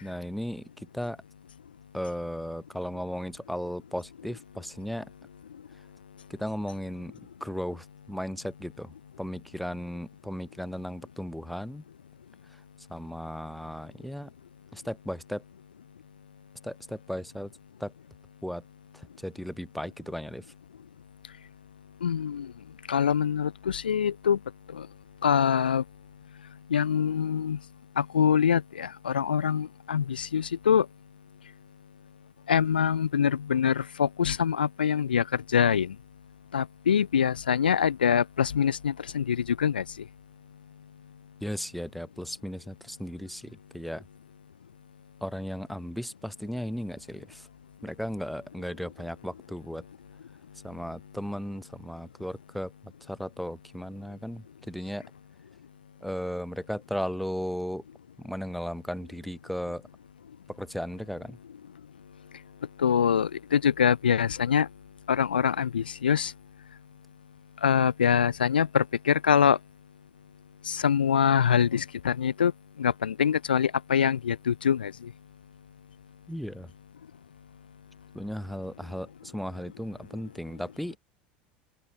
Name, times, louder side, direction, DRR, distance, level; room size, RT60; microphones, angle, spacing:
voice 1, 0.0-1.2 1.9-5.1 6.3-7.1 7.4-8.9 9.2-11.8 12.9-14.3 14.7-15.4 16.6-17.5 17.8-17.9 18.4-18.6 18.9-20.5 41.4-44.0 45.2-47.5 47.8-49.8 50.6-52.7 53.1-55.0 56.0-57.8 58.2-59.8 60.5-61.4 76.3-76.7 78.1-81.0, equal, ahead, 2.0 m, -36 dB
voice 2, 22.0-22.5 22.9-24.4 24.7-24.9 25.2-25.8 26.7-27.6 28.0-30.9 32.5-35.9 36.5-39.8 62.8-64.7 65.1-66.3 67.6-69.6 70.7-72.5 72.8-74.9, left 8 dB, 80° left, 0.5 m, -24 dB
open air
figure-of-eight pair, 75°, 5 cm